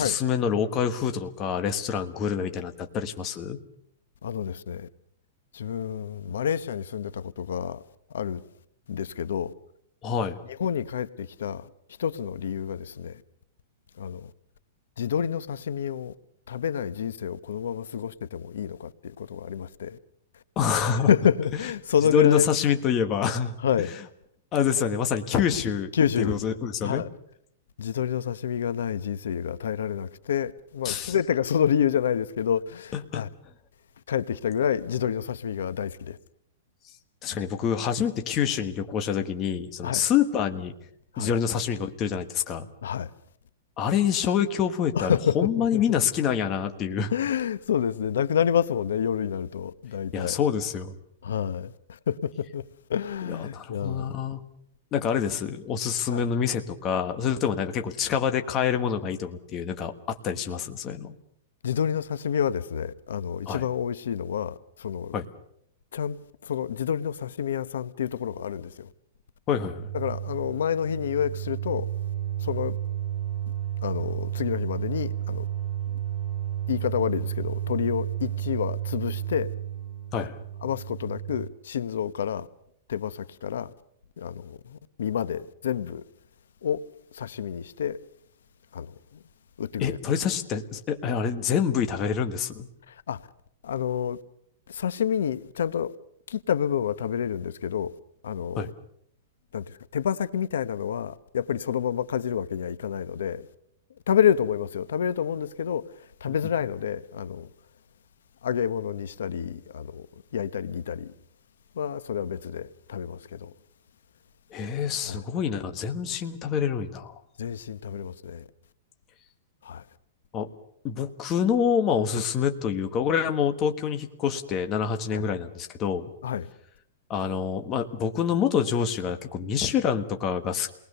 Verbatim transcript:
はい。すすめのローカルフードとか、レストラン、グルメみたいなのってあったりします？あのですね、自分、マレーシアに住んでたことがあるんですけど、はい。日本に帰ってきた一つの理由がですね、あの、地鶏の刺身を食べない人生をこのまま過ごしててもいいのかっていうことがありまして、そ地鶏ののぐらい、刺身といえば はい、あれですよね。まさに九州っ九州に、ていうことですよね。はい、地鶏の刺身がない人生が耐えられなくて、まあ、全てがその理由じゃないですけど、はい、帰ってきたぐらい地鶏の刺身が大好きです。確かに僕、初めて九州に旅行した時に、そのはい、スーパーに地はい、鶏の刺身が売ってるじゃないですか。はい。あれに衝撃を覚えて、あれほんまにみんな好きなんやなっていう。そうですね。なくなりますもんね、夜になると、大いや、体。そうですよ。はい。いや、なるいやほどー、な。なんかあれです。おすすめの店とか、それともなんか結構近場で買えるものがいいとかっていう、なんかあったりしますそういうの？地鶏の刺身はですね、あの、一はい。番美味しいのは、その、はい。ちゃん、その地鶏の刺身屋さんっていうところがあるんですよ。はいはいはい。だから、あの、前の日に予約すると、その、あの、次の日までに、あの、言い方悪いですけど、鶏をいちわ潰して、はい。余すことなく心臓から手羽先からあの身まで全部を刺身にしてあの売ってくえ、れる。鳥刺しって、え、あれ全部食べれるんです？あ、あの刺身にちゃんと切った部分は食べれるんですけど、あのはい。なんていうんですか、手羽先みたいなのはやっぱりそのままかじるわけにはいかないので、食べれると思いますよ。食べれると思うんですけど、食べづらいので、あの揚げ物にしたり、あの焼いたり煮たりはそれは別で食べますけど。へえ、すはい、ごいな。全身食べれるんだ。全身食べれますね。はい。あ、僕の、まあ、おすすめというか、これはもう東京に引っ越してなな、はちねんぐらいなんですけど、はい。あの、まあ、僕の元上司が結構ミシュランとかがす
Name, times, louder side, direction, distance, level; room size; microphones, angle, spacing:
voice 1, 0.0-3.6 10.0-10.4 20.6-21.1 22.1-23.6 24.5-25.9 26.2-27.0 30.8-31.1 32.9-33.2 37.2-40.7 41.2-42.7 43.8-47.1 50.1-50.9 53.3-54.4 54.9-61.1 63.5-63.6 65.1-65.3 69.5-69.9 80.1-80.4 89.8-92.7 98.6-98.7 114.5-117.2 120.3-120.5 120.8-126.1 127.1-130.7, left 7 dB, 20° left, 1.4 m, -26 dB
voice 2, 4.2-4.9 5.5-7.8 8.1-8.4 8.9-9.5 10.5-11.7 12.0-13.2 14.0-14.3 15.0-16.1 16.5-20.0 21.1-22.5 23.6-23.9 25.3-25.4 25.9-26.4 26.8-27.1 27.8-33.3 34.1-36.2 39.8-40.1 41.1-41.3 42.8-43.1 44.9-45.8 47.1-50.4 51.2-54.2 56.1-56.2 61.6-65.1 65.9-68.9 69.9-71.9 72.4-72.8 73.8-75.5 76.7-79.5 80.6-82.5 82.9-83.7 84.2-86.0 86.6-86.9 87.1-88.0 88.7-89.2 89.6-90.0 92.9-93.3 93.6-94.2 94.7-95.9 96.3-97.9 98.2-98.7 99.5-103.5 104.1-105.9 106.2-107.5 108.4-110.1 110.3-111.1 111.7-113.5 115.0-115.2 117.4-118.5 119.6-119.8 122.1-122.2 125.1-125.3 126.2-126.5, left 8 dB, 85° left, 1.1 m, -28 dB
sound 1, 69.7-81.5, right 11 dB, 25° right, 3.3 m, -32 dB
28.5 x 20.0 x 6.8 m
supercardioid pair, 175°, 0 cm